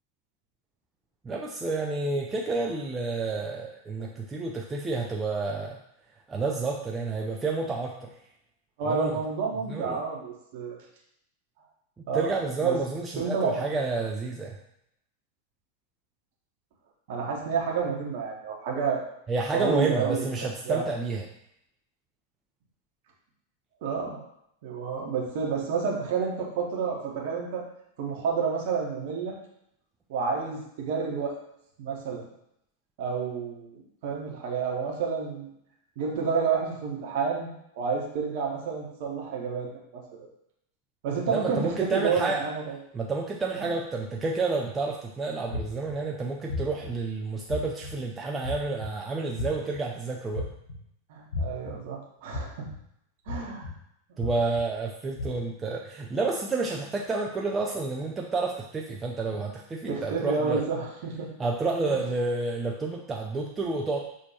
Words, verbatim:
لا بس يعني كده كده ال- انك تطير وتختفي هتبقى ألذ اكتر، يعني هيبقى فيها متعة اكتر. هو هيبقى انما الموضوع ممتع انما اه بس. ترجع اه بالزمن ما بس اظنش ان انت هتبقى حاجة لذيذة يعني. انا حاسس ان هي حاجه مهمه يعني، او حاجه هي حاجة قويه مهمة بس قوي مش هتستمتع وممتعه. بيها. اه يبقى- بس بس مثلا تخيل انت في فتره، فتخيل انت في محاضره مثلا ممله وعايز تجري الوقت مثلا، او فاهم الحاجه، او مثلا جبت درجه وحشه في امتحان وعايز ترجع مثلا تصلح اجاباتك مثلا. بس انت لا ما انت ممكن ممكن تختفي تعمل جوه حاجة، الامتحان وتقعد. ما انت ممكن تعمل حاجة اكتر. انت كده كده لو بتعرف تتنقل عبر الزمن يعني انت ممكن تروح للمستقبل تشوف الامتحان هيعمل عامل ازاي وترجع تذاكره بقى. ايوه صح. تبقى قفلت وانت. لا بس انت مش هتحتاج تعمل كل ده اصلا لان انت بتعرف تختفي. فانت لو هتختفي انت تختفي هتروح ل... اوي صح. هتروح ل- لللابتوب بتاع الدكتور وتقعد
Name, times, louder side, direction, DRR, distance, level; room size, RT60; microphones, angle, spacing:
voice 1, 1.3-5.8 6.3-8.1 8.9-9.2 9.7-10.0 12.1-14.6 19.3-21.2 41.3-42.4 42.9-50.5 54.2-60.6 61.4-64.0, right 3 dB, 15° right, -1 dB, 0.4 m, -30 dB
voice 2, 8.8-10.8 12.1-12.3 12.6-12.8 13.2-13.7 17.1-19.0 19.5-20.3 20.6-20.8 23.8-24.2 24.6-27.6 28.0-29.4 30.1-31.4 31.8-32.2 33.0-35.5 36.0-40.0 41.0-42.8 43.5-43.7 51.1-52.7 53.3-53.7 54.1-54.3 59.9-61.3 61.9-62.0, right 5 dB, 50° right, -1 dB, 1.0 m, -30 dB
sound 1, 45.5-45.9 46.5-46.9 47.5-47.9 48.4-48.9 49.4-49.8 50.3-50.8 51.3-51.7 52.3-52.7 53.3-53.7 54.2-54.6 55.2-55.3, left 2 dB, 70° left, 0.7 m, -32 dB
6.0 x 2.8 x 2.8 m, 0.76 s
figure-of-eight pair, 90°, 0 cm